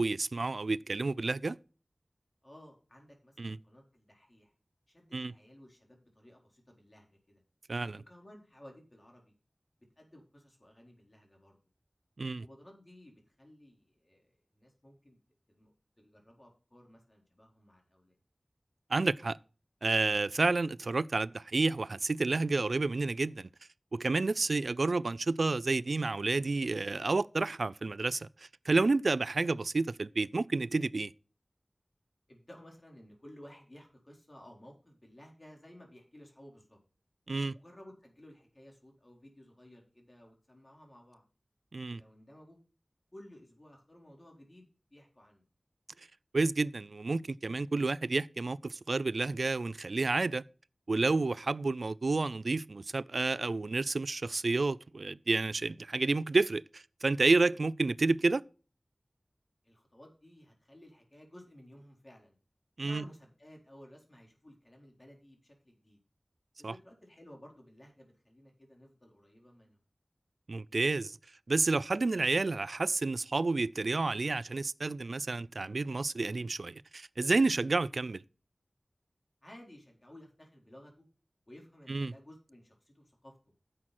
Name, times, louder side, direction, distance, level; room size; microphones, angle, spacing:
voice 1, 0.0-1.6 3.4-3.6 5.1-5.3 7.7-8.0 12.2-12.4 18.9-19.4 19.8-23.5 23.9-28.3 28.7-31.1 37.3-37.5 41.7-42.0 46.3-50.4 50.9-58.4 62.8-63.0 66.6-66.7 70.5-71.2 71.5-78.2 81.9-82.1, right 3 dB, 85° right, 0.4 m, -30 dB
voice 2, 2.4-4.5 4.9-7.4 8.1-9.3 10.0-11.6 12.3-14.2 14.5-15.2 15.5-18.2 32.3-36.8 37.5-41.2 41.9-42.6 43.1-45.4 59.6-62.4 62.8-66.0 66.6-69.8 79.4-81.0 81.5-83.3, left 1 dB, 35° left, 4.1 m, -56 dB
11.0 x 7.5 x 4.2 m
wide cardioid pair, 55°, 0 cm